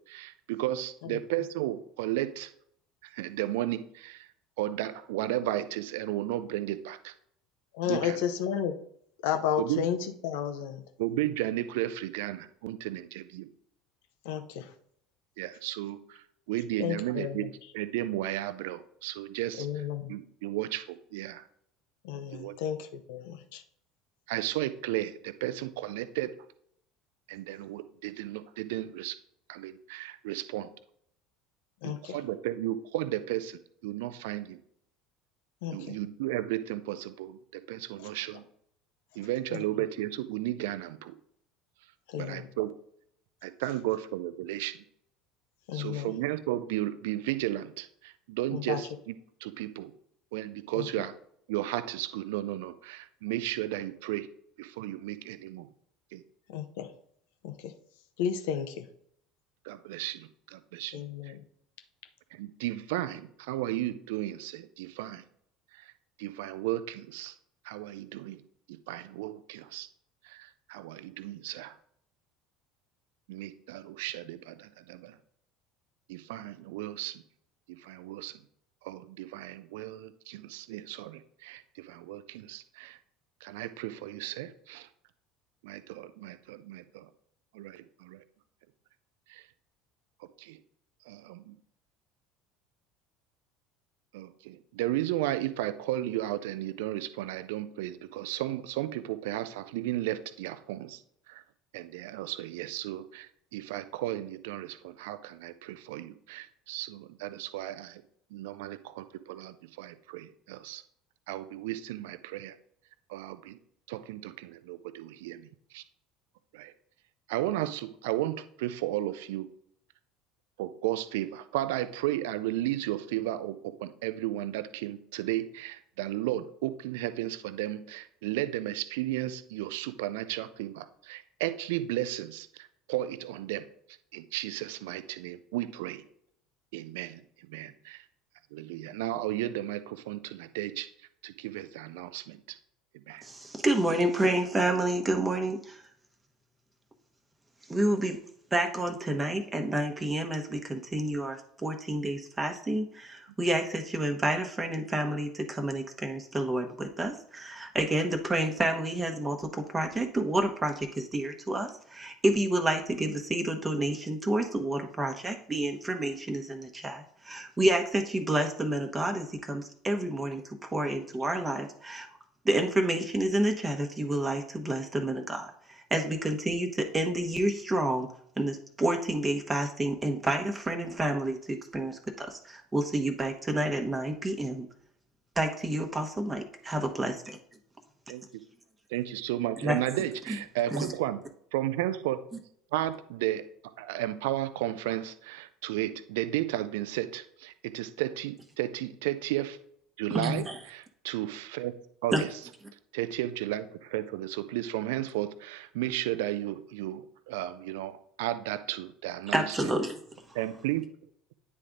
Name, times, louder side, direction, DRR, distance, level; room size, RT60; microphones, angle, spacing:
voice 1, 0.1-2.5 3.0-4.3 4.6-7.1 7.8-8.3 9.6-9.8 11.0-13.5 15.4-17.5 17.7-21.4 22.3-22.6 24.3-26.3 27.3-29.2 29.5-30.7 31.8-34.6 35.7-38.4 39.2-41.1 42.2-42.7 43.4-44.8 45.7-49.2 49.4-49.9 50.3-51.1 51.5-54.3 54.6-55.7 56.1-56.2 59.6-61.3 62.3-65.2 65.8-65.9 66.2-67.3 67.6-68.4 68.7-69.9 70.2-71.7 73.3-75.2 76.1-77.2 77.7-78.3 78.8-83.0 83.4-84.9 85.6-87.1 87.5-88.2 89.3-89.4 90.4-90.6 91.1-91.6 94.1-101.0 101.3-101.4 101.7-108.0 108.3-110.8 111.3-112.5 113.1-113.6 113.9-115.8 116.5-116.7 117.3-119.5 120.6-133.7 134.1-136.0 136.7-138.0 138.5-140.9 141.2-142.6 142.9-143.2 188.1-188.2 188.9-191.2 191.5-192.2 192.7-193.4 193.8-199.6 200.0-201.7 202.0-202.3 202.9-209.7 210.3-210.9, right 14 dB, 65° right, 13 dB, 0.5 m, -34 dB
voice 2, 7.7-8.8 9.2-10.8 14.2-14.6 16.8-17.5 19.6-20.1 22.0-23.6 31.8-32.2 35.6-36.0 39.5-39.6 42.1-42.5 45.7-46.1 48.5-48.8 50.7-50.9 56.5-56.9 57.4-57.7 58.2-58.9 60.9-61.4, left 9 dB, 65° left, 8 dB, 0.7 m, -32 dB
voice 3, 143.2-145.8 147.7-148.2 148.5-172.1 172.4-175.5 175.9-178.1 178.4-184.7 185.4-187.4 189.6-189.8 190.7-190.9 200.1-200.6 202.1-202.2 209.3-209.8, right 1 dB, 20° right, 4 dB, 1.1 m, -29 dB
9.5 x 3.4 x 3.8 m, 0.67 s
figure-of-eight pair, 65°, 0 cm